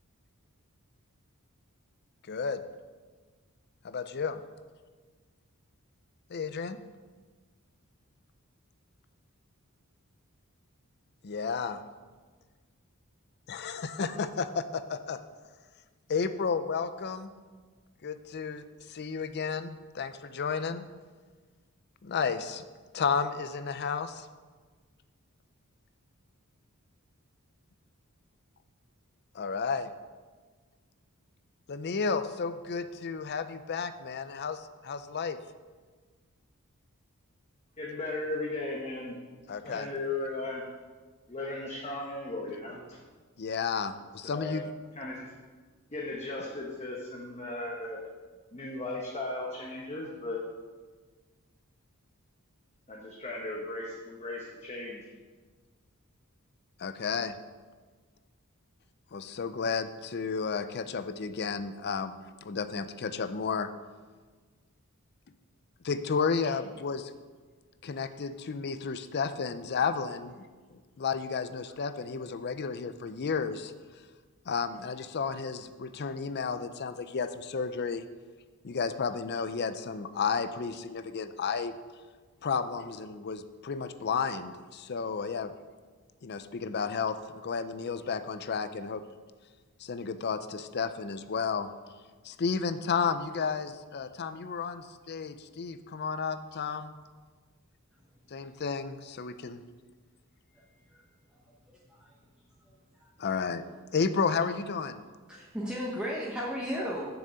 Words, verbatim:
Good. How about you? Hey, Adrian. Yeah. April, welcome. Good to see you again. Thanks for joining. Nice. Tom is in the house. All right. Lanil, so good to have you back, man. How's how's life? Gets better every day, man. Okay. And you're uh, living strong anyway, you know? Yeah. Well, some of you kind of getting adjusted to some uh, new lifestyle changes, but I'm just trying to embrace embrace the change. Okay. Well, so glad to uh, catch up with you again. Uh, we'll definitely have to catch up more. Victoria was connected to me through Stefan Zavalin. A lot of you guys know Stefan. He was a regular here for years. Um, and I just saw in his return email that sounds like he had some surgery. You guys probably know he had some eye, pretty significant eye problems and was pretty much blind. So, yeah. You know, speaking about health, I'm glad Lanil's back on track and hope sending good thoughts to Stefan as well. Steve and Tom, you guys, uh, Tom, you were on stage. Steve, come on up, Tom. Same thing, so we can. All right. April, how are you doing? I'm doing great. How are you?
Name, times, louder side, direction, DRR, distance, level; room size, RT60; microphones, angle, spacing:
voice 1, 2.3-2.6 3.9-4.3 6.3-6.8 11.2-11.8 13.5-15.2 16.1-17.3 18.0-20.9 22.0-22.6 22.9-24.3 29.3-29.9 31.7-35.4 39.5-39.9 43.4-44.6 56.8-57.4 59.1-63.7 65.8-67.1 67.8-70.5 71.0-73.7 74.5-78.0 78.6-81.7 82.4-85.5 86.2-89.0 89.8-91.7 92.2-96.9 98.3-99.6 103.2-103.6 103.9-105.0, left 5 dB, 50° left, 11 dB, 0.5 m, -32 dB
voice 2, 37.8-39.2 39.6-40.6 41.3-43.0 44.2-44.7 44.9-45.3 45.9-48.1 48.5-50.4 52.9-55.1, left 2 dB, 30° left, -2 dB, 1.1 m, -36 dB
voice 3, 101.7-102.1 102.9-103.1 105.3-107.1, equal, 5° right, -5 dB, 1.0 m, -35 dB
7.0 x 6.6 x 7.6 m, 1.4 s
head